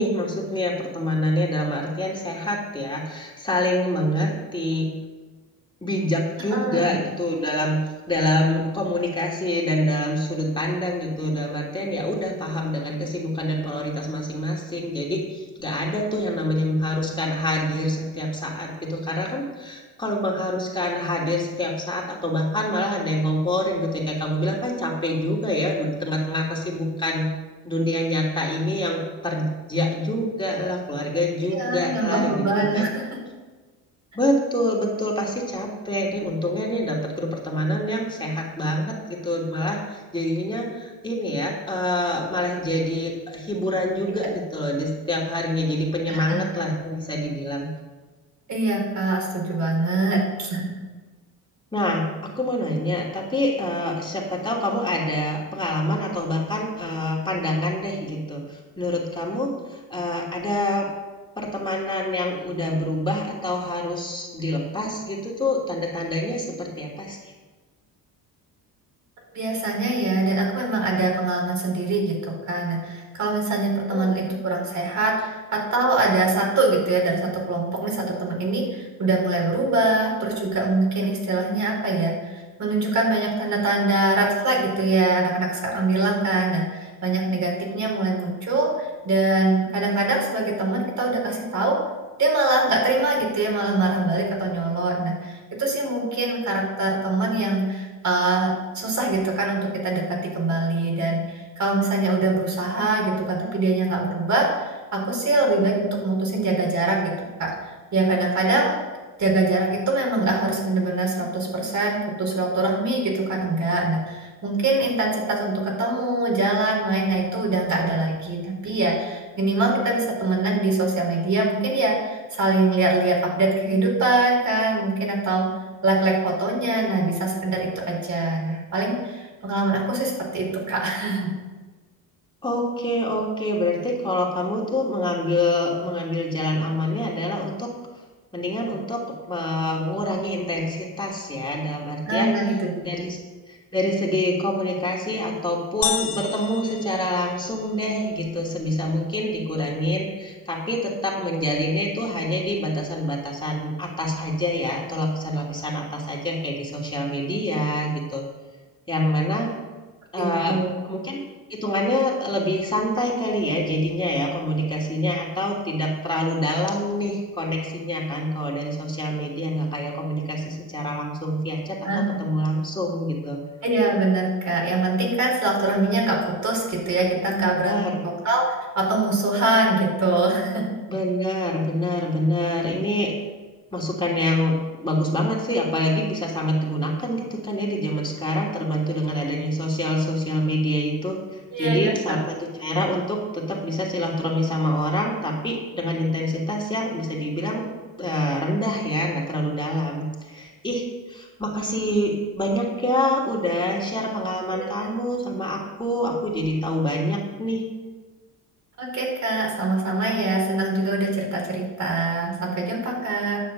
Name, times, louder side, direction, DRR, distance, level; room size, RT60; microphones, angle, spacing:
voice 1, 0.0-4.9 5.8-27.3 27.6-32.3 32.7-32.9 34.1-47.7 50.1-50.2 51.7-60.9 61.4-67.3 73.9-74.2 132.4-137.7 138.3-139.0 139.3-142.4 142.8-143.2 143.5-158.2 158.9-159.5 160.1-161.2 161.5-171.9 172.2-173.4 177.6-178.0 180.9-183.1 183.7-197.6 198.0-207.6, left 1 dB, 15° left, -2 dB, 3.0 m, -26 dB
voice 2, 6.5-7.0 31.5-33.1 44.1-44.3 46.1-46.4 48.5-50.6 69.3-91.8 92.2-108.8 109.2-125.5 125.8-131.3 142.1-142.8 160.2-160.7 171.8-172.0 173.6-178.4 178.8-180.7 191.5-192.2 204.5-204.7 208.8-213.4, right 2 dB, 45° right, 0 dB, 4.3 m, -23 dB
sound 1, 145.8-147.8, left 9 dB, 60° left, 0.8 m, -30 dB
10.5 x 7.3 x 6.9 m, 1.3 s
cardioid pair, 100°, 38 cm